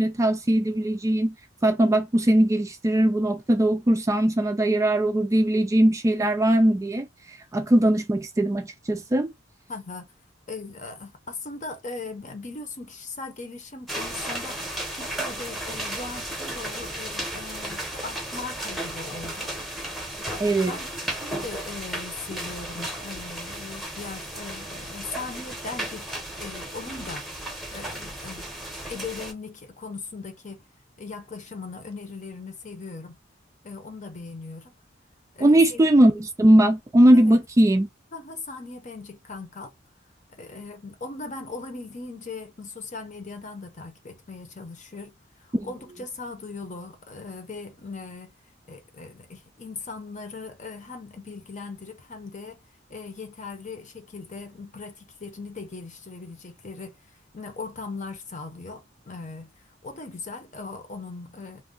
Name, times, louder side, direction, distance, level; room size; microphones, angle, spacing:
voice 1, 0.0-1.3 1.6-7.1 7.5-9.3 20.4-20.7 35.4-37.9 45.5-45.7, right 1 dB, 15° right, 0.3 m, -20 dB
voice 2, 9.7-10.0 10.5-14.7 14.9-19.5 20.2-27.3 27.7-28.5 28.9-30.6 31.0-33.2 33.6-34.7 35.3-35.9 37.1-37.4 38.1-39.7 40.3-45.1 45.4-48.3 48.7-52.6 52.9-57.0 57.3-59.5 59.8-61.6, left 3 dB, 40° left, 0.8 m, -39 dB
sound 1, 13.9-29.3, right 1 dB, ahead, 0.8 m, -34 dB
2.6 x 2.3 x 3.6 m
head